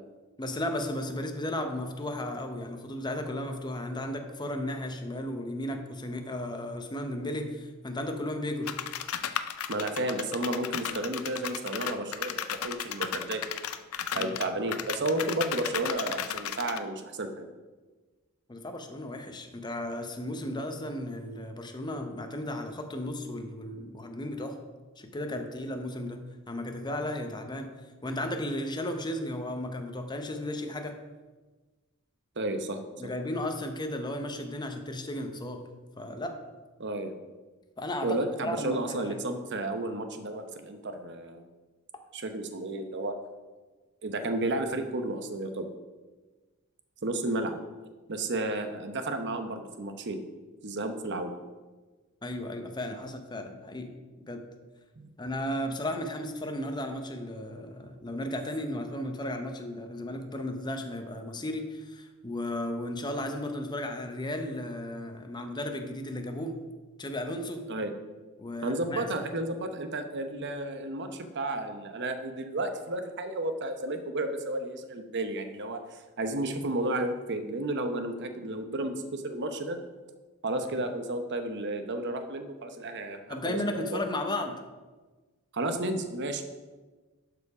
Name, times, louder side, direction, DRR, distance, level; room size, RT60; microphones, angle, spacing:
voice 1, 0.4-8.7 14.1-14.3 14.8-14.9 18.5-24.6 25.0-27.8 28.0-31.0 33.0-35.6 36.0-36.4 37.8-39.1 52.2-53.9 54.3-54.4 55.2-66.5 67.0-67.7 68.4-69.1 80.7-80.8 83.3-84.6, left 1 dB, 20° left, 5 dB, 0.8 m, -34 dB
sound 1, 8.7-16.8, left 9 dB, 80° left, 0.5 m, -34 dB
voice 2, 9.7-13.4 14.1-17.5 32.4-32.8 36.8-37.1 38.0-41.4 42.1-43.1 44.0-45.7 47.0-47.6 48.1-50.2 50.6-51.3 55.0-55.1 67.7-67.9 68.6-79.8 80.4-84.0 85.5-86.4, right 2 dB, 55° right, 7 dB, 0.9 m, -32 dB
11.5 x 5.0 x 4.8 m, 1.3 s
head